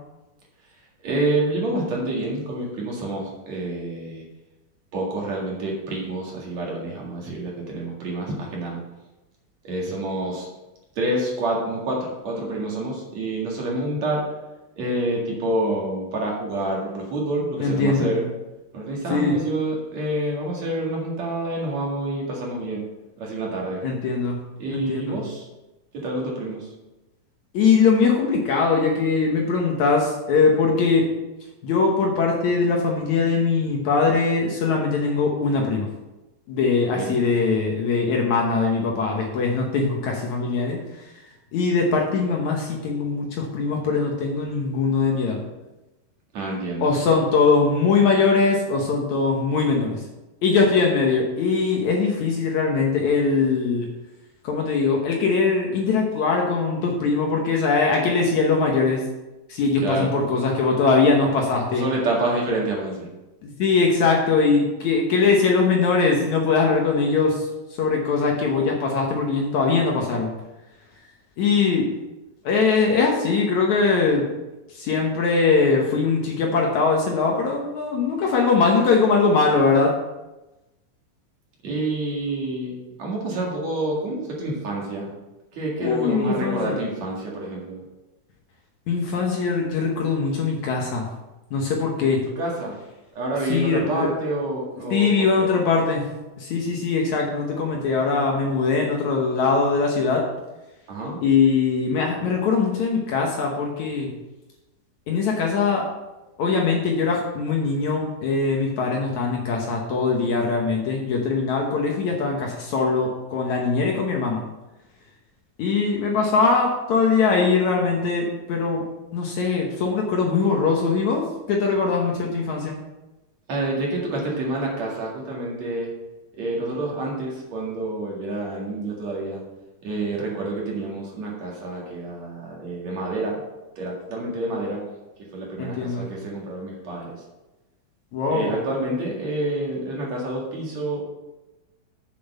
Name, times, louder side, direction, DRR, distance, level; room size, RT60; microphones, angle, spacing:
voice 1, 1.0-4.2 4.9-8.8 9.6-10.5 11.0-14.2 14.8-18.3 18.7-22.8 23.2-23.8 24.6-25.5 25.9-26.7 36.9-37.2 46.3-47.0 59.8-60.2 61.7-63.1 81.6-85.1 85.5-87.8 92.4-92.7 93.2-95.5 100.9-101.2 123.5-125.9 126.4-129.4 129.8-133.4 133.8-134.8 135.3-137.1 138.3-141.0, right 2 dB, 55° right, -2 dB, 2.9 m, -28 dB
voice 2, 17.6-18.1 19.1-19.4 23.8-24.4 24.7-25.2 27.5-31.1 31.6-35.9 36.5-41.2 41.5-45.4 46.8-50.0 50.4-53.9 54.4-59.0 59.5-61.9 63.4-67.5 67.8-70.3 71.4-71.9 72.4-74.3 74.7-80.0 85.8-86.8 88.9-91.1 91.5-92.2 93.5-94.1 94.9-96.1 96.4-100.3 101.2-104.1 105.1-105.9 106.4-114.4 115.6-118.9 119.1-122.8 135.6-136.1 138.1-138.5, left 4 dB, 65° left, 0 dB, 2.1 m, -21 dB
8.1 x 7.1 x 5.4 m, 1.0 s
omnidirectional pair, 4.1 m